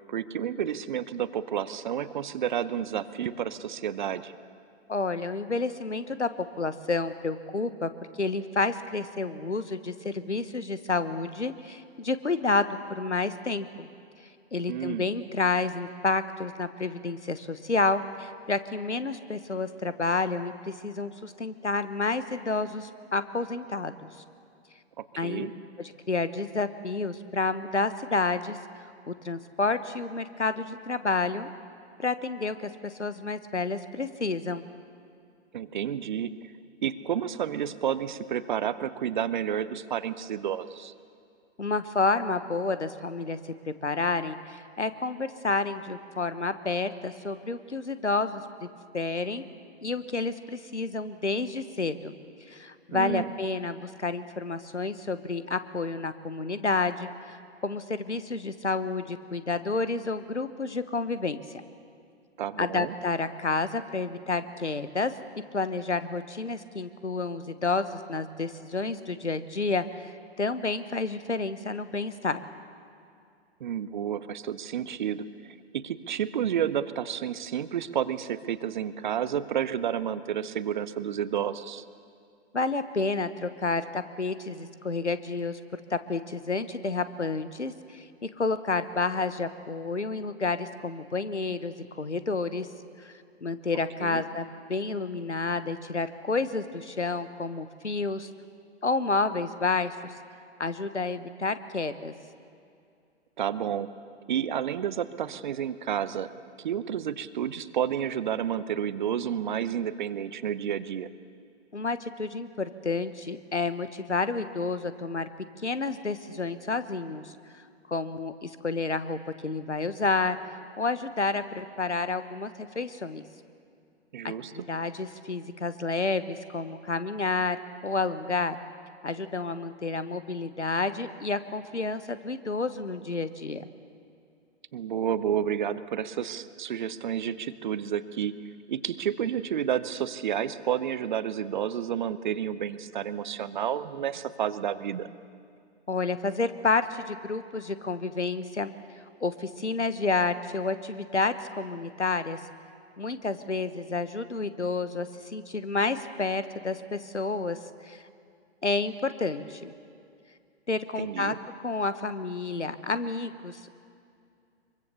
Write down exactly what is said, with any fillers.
Porque o envelhecimento da população é considerado um desafio para a sociedade. Olha, o envelhecimento da população preocupa porque ele faz crescer o uso de serviços de saúde e de cuidado por mais tempo. Ele também Hum, traz impactos na previdência social, já que menos pessoas trabalham e precisam sustentar mais idosos aposentados. ok. Ainda pode criar desafios para mudar as cidades, o transporte e o mercado de trabalho para atender o que as pessoas mais velhas precisam. Entendi. E como as famílias podem se preparar para cuidar melhor dos parentes idosos? Uma forma boa das famílias se prepararem é conversarem de forma aberta sobre o que os idosos preferem e o que eles precisam desde cedo. Vale a Hum, pena buscar informações sobre apoio na comunidade, como serviços de saúde, cuidadores ou grupos de convivência. tá bom. Adaptar a casa para evitar quedas e planejar rotinas que incluam os idosos nas decisões do dia a dia também faz diferença no bem-estar. Hum, boa, faz todo sentido. E que tipos de adaptações simples podem ser feitas em casa para ajudar a manter a segurança dos idosos? Vale a pena trocar tapetes escorregadios por tapetes antiderrapantes e colocar barras de apoio em lugares como banheiros e corredores. Manter a Ok. casa bem iluminada e tirar coisas do chão, como fios ou móveis baixos, ajuda a evitar quedas. Tá bom. E além das adaptações em casa, que outras atitudes podem ajudar a manter o idoso mais independente no dia a dia? Uma atitude importante é motivar o idoso a tomar pequenas decisões sozinhos, como escolher a roupa que ele vai usar ou ajudar a preparar algumas refeições. Justo? Atividades físicas leves, como caminhar ou alongar, ajudam a manter a mobilidade e a confiança do idoso no dia a dia. Boa, boa, obrigado por essas sugestões de atitudes aqui. E que tipo de atividades sociais podem ajudar os idosos a manterem o bem-estar emocional nessa fase da vida? Olha, fazer parte de grupos de convivência, oficinas de arte ou atividades comunitárias muitas vezes ajuda o idoso a se sentir mais perto das pessoas. É importante ter Entendi. contato com a família, amigos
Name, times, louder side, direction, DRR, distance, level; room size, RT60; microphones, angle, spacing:
voice 1, 0.1-4.3 14.7-15.1 25.0-25.5 35.5-36.4 36.8-40.9 52.9-53.3 62.4-62.9 73.6-81.8 94.0-94.2 103.4-103.9 104.3-106.3 106.6-111.1 124.1-124.7 134.7-138.3 138.7-145.1 161.0-161.4, right 9 dB, 45° right, 15 dB, 0.8 m, -30 dB
voice 2, 4.9-6.3 6.6-7.9 8.2-13.9 14.5-24.1 25.2-25.5 25.8-28.6 29.1-31.5 32.0-34.7 41.6-43.4 43.6-48.7 48.9-49.4 49.8-52.1 52.5-61.6 62.6-65.1 65.5-72.4 82.5-85.6 85.9-92.7 93.0-93.1 93.4-98.3 98.8-100.1 100.6-102.1 111.7-115.3 115.6-117.6 117.9-123.2 124.2-128.6 129.0-133.7 145.9-148.7 149.2-152.4 153.0-158.0 158.6-159.7 160.7-161.3 161.6-163.6, left 3 dB, 80° left, 12 dB, 1.3 m, -30 dB
24.0 x 23.5 x 7.0 m, 2.4 s
figure-of-eight pair, 120°, 35 cm